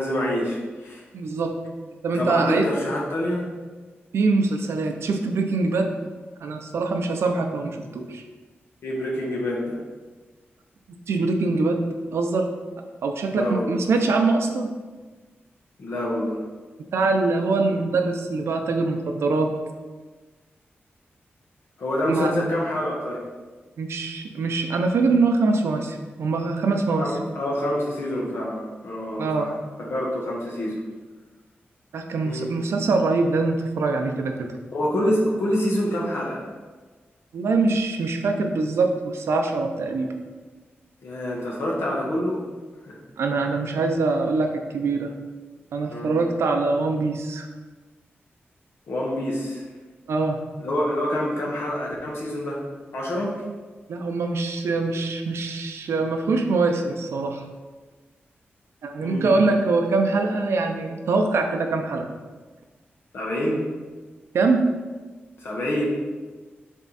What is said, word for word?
لازم اعيش بالظبط. طب انت على في مسلسلات شفت بريكنج باد؟ انا الصراحه مش هسامحك لو ما شفتوش. ايه بريكنج باد؟ شفتش بريكنج باد قصدك او شكلك ما سمعتش عنه اصلا؟ لا والله. بتاع اللي هو المدرس اللي بقى تاجر مخدرات. هو ده مسلسل كام حلقه طيب؟ مش مش انا فاكر ان هو خمس مواسم. هم خمس مواسم. اه خمس سيزون فعلا. اه افتكرته خمس سيزون. لا كان مسلسل رهيب لازم تتفرج عليه كده كده. هو كل كل سيزون كام حلقه؟ والله مش مش فاكر بالظبط بس عشرة تقريبا. يا انت اتفرجت على كله؟ انا انا مش عايز اقول لك الكبيره. انا اتفرجت على وان بيس. وان بيس اه هو اللي هو كام كام حلقه كام سيزون ده؟ عشرة؟ لا هما مش مش مش مفهوش مواسم الصراحه. يعني ممكن اقول لك هو كام حلقه، يعني توقع كده كام حلقه؟ سبعين. كام؟ سبعين.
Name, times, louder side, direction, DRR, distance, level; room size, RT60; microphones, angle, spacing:
voice 1, 0.0-1.0 2.1-3.4 8.8-9.8 13.3-13.8 15.8-16.4 21.8-23.2 27.0-29.5 29.9-30.8 32.2-32.5 34.7-36.4 41.0-42.4 42.9-43.0 45.9-46.2 48.9-49.6 50.6-52.6 52.9-53.3 59.0-59.5 63.1-63.6 65.4-65.8, left 1 dB, 75° left, -4 dB, 1.3 m, -26 dB
voice 2, 1.1-1.5 2.0-2.7 4.1-5.9 6.4-8.2 11.1-11.8 12.1-12.5 13.0-14.7 16.9-19.5 22.1-22.3 23.8-27.1 29.2-29.5 31.9-34.5 37.3-40.1 43.2-45.1 45.7-47.5 50.1-50.4 53.9-57.4 58.8-62.1 64.3-64.7, right 3 dB, 90° right, 4 dB, 0.7 m, -23 dB
7.2 x 3.6 x 4.2 m, 1.3 s
wide cardioid pair, 95°, 4 cm